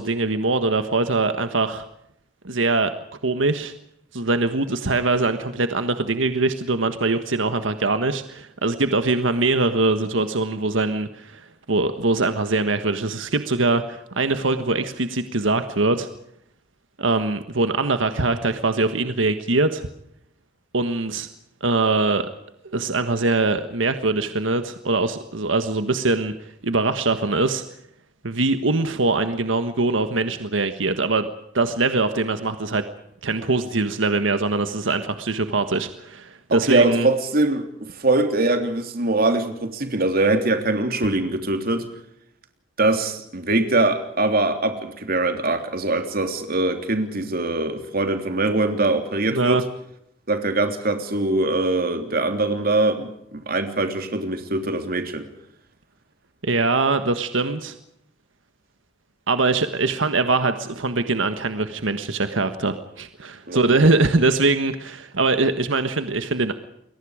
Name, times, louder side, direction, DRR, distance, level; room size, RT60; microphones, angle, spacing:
voice 1, 0.0-1.8 2.4-2.9 3.2-3.7 4.1-16.1 17.0-19.9 20.7-21.3 21.6-22.3 22.7-27.6 28.2-31.3 31.5-32.8 33.2-37.1 49.3-49.6 56.4-57.7 59.3-66.5, right 3 dB, 90° right, 9 dB, 1.5 m, -22 dB
voice 2, 36.5-41.9 42.8-49.6 50.3-55.3 63.5-63.9, right 2 dB, 50° right, 6 dB, 3.3 m, -22 dB
29.0 x 22.5 x 5.0 m, 0.76 s
head